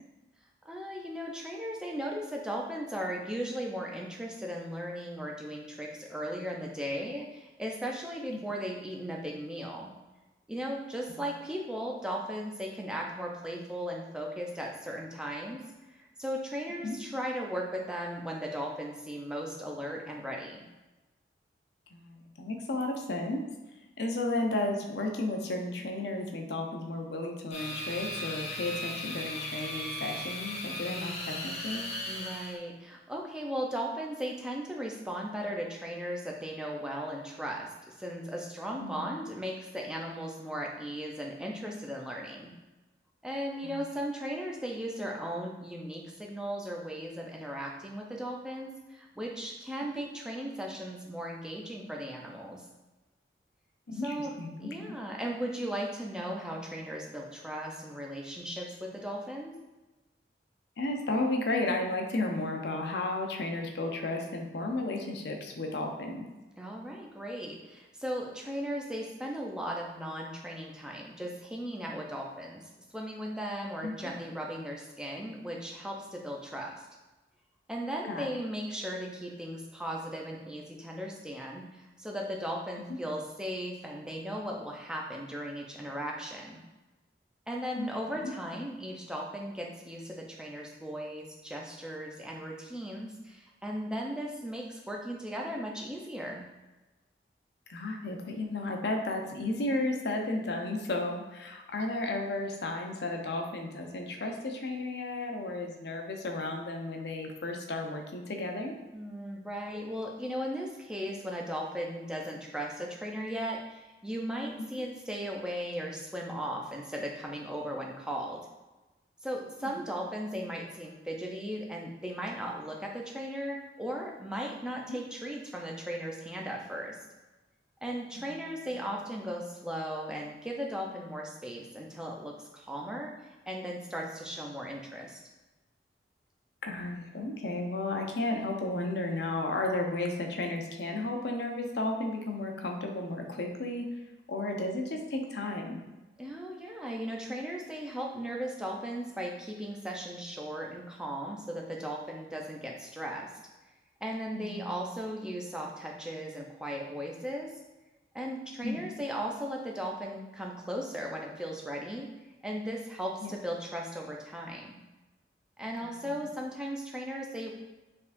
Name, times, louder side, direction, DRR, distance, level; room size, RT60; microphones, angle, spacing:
voice 1, 0.7-9.9 10.5-15.6 16.2-20.6 30.9-31.5 32.1-37.7 38.0-42.5 43.2-52.6 54.0-59.5 66.6-72.6 72.9-76.7 77.7-86.6 87.5-96.4 108.9-118.4 119.2-127.0 127.8-133.1 133.5-135.2 146.2-153.3 154.0-157.5 158.1-162.1 162.4-164.8 165.6-167.5, equal, 5° right, -2 dB, 0.5 m, -37 dB
voice 2, 21.9-23.4 24.0-31.9 38.8-39.1 43.7-43.8 53.9-55.0 60.8-66.3 73.8-74.1 78.1-78.3 87.7-87.9 88.2-88.3 97.7-108.8 114.6-114.7 119.6-119.8 124.9-125.0 128.2-128.3 136.6-143.9 144.3-145.9 154.3-154.9 158.6-158.9 163.2-163.3 165.8-166.0, left 2 dB, 70° left, 3 dB, 0.6 m, -33 dB
sound 1, 27.5-32.6, left 1 dB, 35° left, 1.0 m, -37 dB
4.6 x 3.6 x 2.6 m, 1.1 s
head